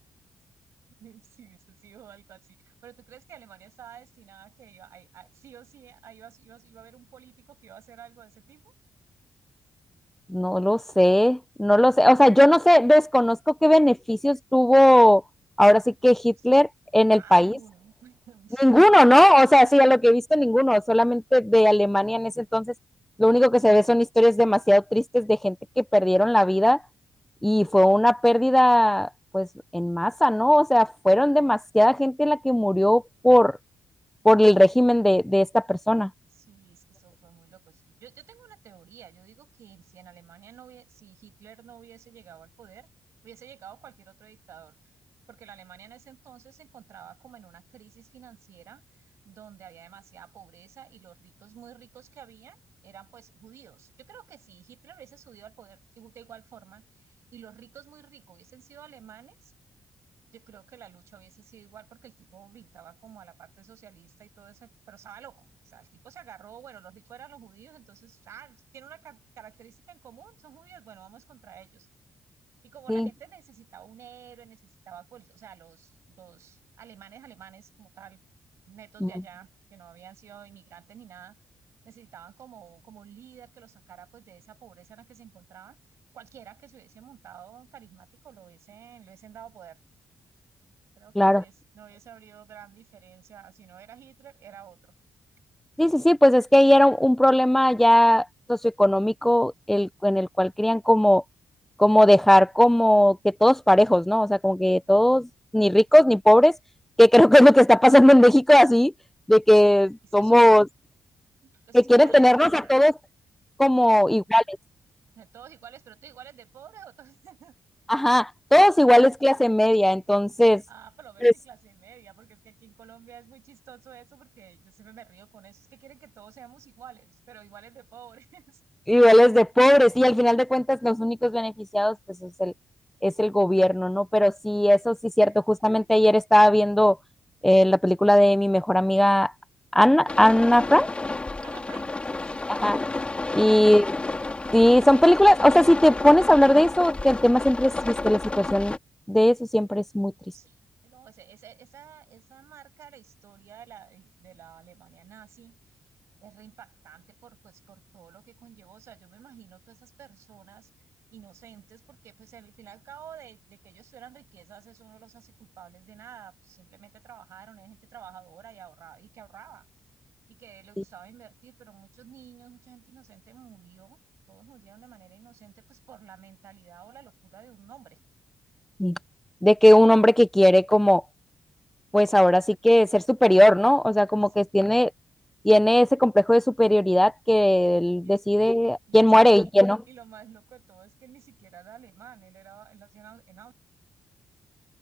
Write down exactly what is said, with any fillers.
Sí, viste, sí, dijo algo así. Pero ¿tú crees que Alemania estaba destinada a que iba, a- a- sí o sí a- iba, iba, iba a haber un político que iba a hacer algo de ese tipo? No lo sé, no lo sé. O sea, yo no sé, desconozco qué beneficios tuvo ahora sí que Hitler en el Ah, país. ninguno. Sí. Ninguno, ¿no? O sea, sí, a lo que he visto, ninguno. Solamente de Alemania en ese entonces, lo único que se ve son historias demasiado tristes de gente que perdieron la vida y fue una pérdida, pues, en masa, ¿no? O sea, fueron demasiada gente la que murió por, por el régimen de, de esta persona. Sí, es que eso fue muy loco. Sí. Yo, yo tengo una teoría. Yo digo que si en Alemania no hubiese, si Hitler no hubiese llegado al poder, hubiese llegado cualquier otro dictador. Porque la Alemania en ese entonces se encontraba como en una crisis financiera donde había demasiada pobreza y los ricos muy ricos que había eran pues judíos. Yo creo que si Hitler hubiese subido al poder de igual forma y los ricos muy ricos hubiesen sido alemanes, yo creo que la lucha hubiese sido igual porque el tipo gritaba como a la parte socialista y todo eso, pero estaba loco. O sea, el tipo se agarró, bueno, los ricos eran los judíos, entonces, ah, tiene una ca característica en común, son judíos, bueno, vamos contra ellos. Y como la Sí, gente necesitaba un héroe, necesitaba, pues, o sea, los, los alemanes, alemanes como tal, netos de allá, que no habían sido inmigrantes ni nada, necesitaban como, como un líder que los sacara pues de esa pobreza en la que se encontraban. Cualquiera que se hubiese montado carismático lo hubiesen, le hubiesen dado poder. Creo que no claro. hubiese, no hubiese habido gran diferencia. Si no era Hitler, era otro. Sí, sí, sí, pues es que ahí era un, un problema ya socioeconómico el, en el cual querían como, como dejar como que todos parejos, ¿no? O sea, como que todos, ni ricos ni pobres, que creo que es lo que está pasando en México así, de que Es que somos, somos, los que quieren tenernos a estadounidenses, todos como iguales. todos iguales, pero todos iguales de pobres o todos. Ajá, todos iguales clase media, entonces, Ah, por lo menos pues, clase media, porque es que aquí en Colombia es muy chistoso eso, porque yo siempre me río con eso. Es que quieren que todos seamos iguales, pero iguales de pobres. iguales de pobres y al final de cuentas los únicos beneficiados pues es el, es el gobierno, ¿no? Pero sí, eso sí es cierto. Justamente ayer estaba viendo eh, la película de mi mejor amiga Ana, Ana Frank. Ajá. Y sí, son películas, o sea, si te pones a hablar de eso, que el tema siempre es triste, la situación de eso siempre es muy triste. No, ese, ese, esa, esa marca la historia de la, de la Alemania nazi es reimpactante por, pues, por todo lo que conllevó. O sea, yo me imagino todas esas personas inocentes, porque pues al fin y al cabo de, de que ellos tuvieran riquezas, eso no los hace culpables de nada. Pues, simplemente trabajaron, era gente trabajadora y, ahorraba, y que ahorraba y que le Sí, gustaba invertir, pero muchos niños, mucha gente inocente murió, todos murieron de manera inocente pues por la mentalidad o la locura de un hombre. sí. De que un hombre que quiere como pues ahora sí que ser superior, ¿no? O sea, como que tiene, tiene ese complejo de superioridad que él decide quién Y muere lo, y quién no. y lo más loco de todo es que él ni siquiera era alemán, él, era, él nació en, en Austria.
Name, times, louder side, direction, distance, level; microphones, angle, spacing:
voice 1, 1.0-8.7 17.1-19.0 36.3-42.9 43.2-44.8 45.3-59.5 60.3-71.9 72.6-78.2 78.7-81.4 81.8-85.8 86.1-89.8 90.9-94.9 104.9-105.2 110.0-110.5 111.4-112.8 113.8-114.0 114.3-114.4 115.1-117.6 118.8-119.0 120.7-128.6 135.2-135.5 141.4-142.5 143.4-143.9 150.3-155.6 156.2-160.7 161.1-169.7 170.3-174.0 174.3-178.0 182.0-182.3 188.0-188.5 188.9-189.5 189.9-193.5, right 9 dB, 75° right, 7.9 m, -50 dB
voice 2, 10.3-15.2 15.6-17.6 18.6-22.7 23.2-26.8 27.4-29.5 29.7-33.6 34.2-36.1 72.9-73.1 79.0-79.1 91.2-91.4 95.8-101.2 101.8-105.3 105.5-106.6 107.0-108.9 109.3-110.7 111.7-112.9 113.6-114.6 117.9-120.6 121.2-121.3 128.9-132.0 132.2-132.5 133.0-137.0 137.4-139.3 139.7-140.9 142.5-142.8 143.3-143.9 144.5-148.8 149.1-150.1 178.8-179.0 179.4-181.0 181.9-184.9 185.4-189.8, left 1 dB, 5° left, 1.0 m, -18 dB
sound 1, 140.1-148.8, left 2 dB, 25° left, 5.1 m, -31 dB
cardioid pair, 75°, 5 cm